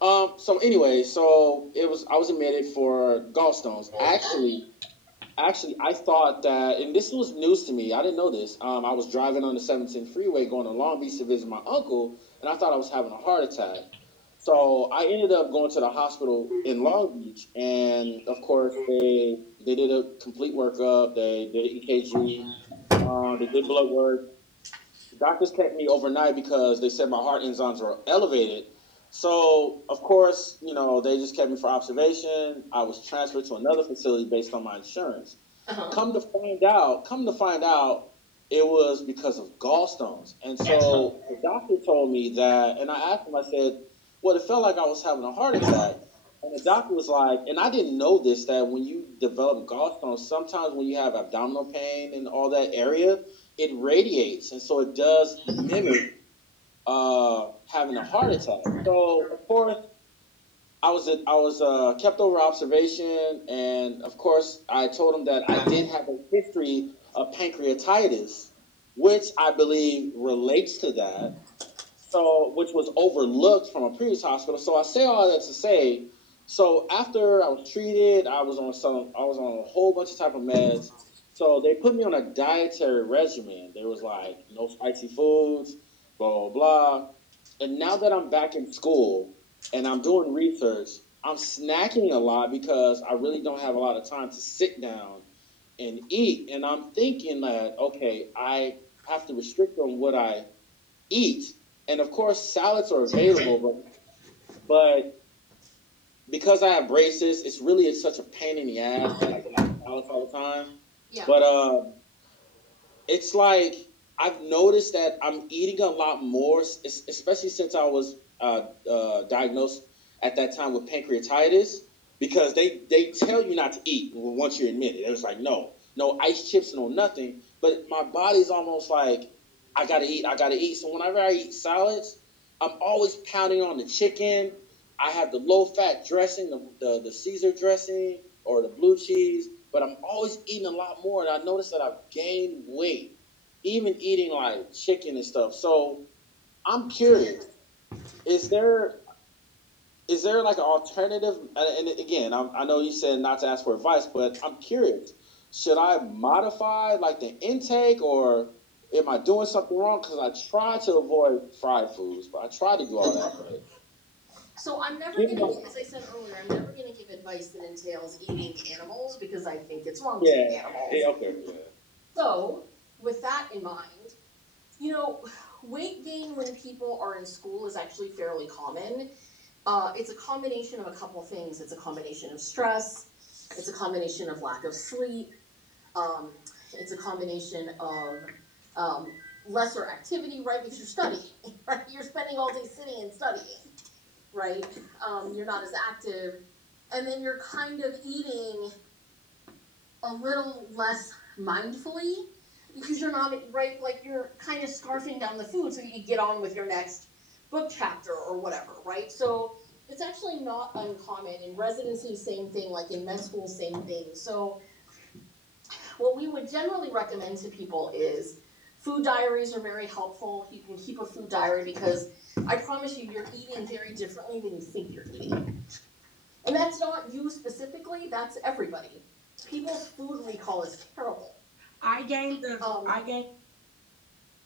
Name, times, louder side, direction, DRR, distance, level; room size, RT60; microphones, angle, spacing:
voice 1, 0.0-4.6 5.4-12.1 12.4-13.8 14.5-22.4 23.1-24.2 25.2-28.6 29.1-35.2 35.9-38.0 38.5-41.1 41.4-43.7 44.2-45.9 46.4-53.2 53.6-56.0 56.9-58.6 58.9-59.8 60.8-65.8 66.3-66.8 67.1-68.4 69.0-71.3 72.1-76.0 76.5-80.8 81.4-85.6 86.2-87.0 87.6-89.3 89.7-91.0 91.2-95.2 95.8-98.7 99.1-100.4 101.1-101.5 101.9-103.7 104.7-105.0 106.3-109.4 110.1-110.7 111.3-111.9 113.1-113.8 114.2-118.1 118.4-119.8 120.2-121.8 122.2-125.7 126.0-127.3 127.6-129.2 129.8-132.1 132.6-134.5 135.0-138.2 138.5-139.4 139.7-143.0 143.6-145.9 146.6-147.4 148.3-148.9 150.1-155.0 155.5-158.4 158.9-163.6 165.2-165.5 170.2-171.7, left 1 dB, 30° left, 4 dB, 1.8 m, -24 dB
voice 2, 3.9-4.6 16.5-16.7 18.0-18.4 18.8-18.9 22.1-23.7 24.6-25.1 35.7-36.0 40.6-41.4 42.5-42.6 45.5-45.9 46.5-46.7 55.4-56.0 57.9-58.3 58.6-58.9 65.4-65.8 71.2-71.3 71.7-71.8 80.5-80.6 89.6-89.7 103.1-103.6 104.2-104.6 109.0-109.7 110.0-110.2 110.6-110.7 111.1-111.3 147.0-147.3 147.9-148.2 160.6-160.7 163.0-163.8 164.3-170.2 170.5-171.0 172.2-172.6 173.0-174.1 174.8-179.3 179.7-185.2 185.9-188.3 188.7-191.3 191.7-193.6 194.3-196.4 196.9-198.7 200.0-202.2 202.7-207.0 207.5-209.5 210.0-214.6 214.9-215.1 215.7-218.3 218.8-225.4 225.7-225.8 226.4-229.0 229.4-231.3 232.6-232.9, equal, 15° right, -2 dB, 5.3 m, -32 dB
voice 3, 231.8-233.2, right 1 dB, 55° right, 2 dB, 3.2 m, -30 dB
13.5 x 6.3 x 6.4 m, 0.36 s
head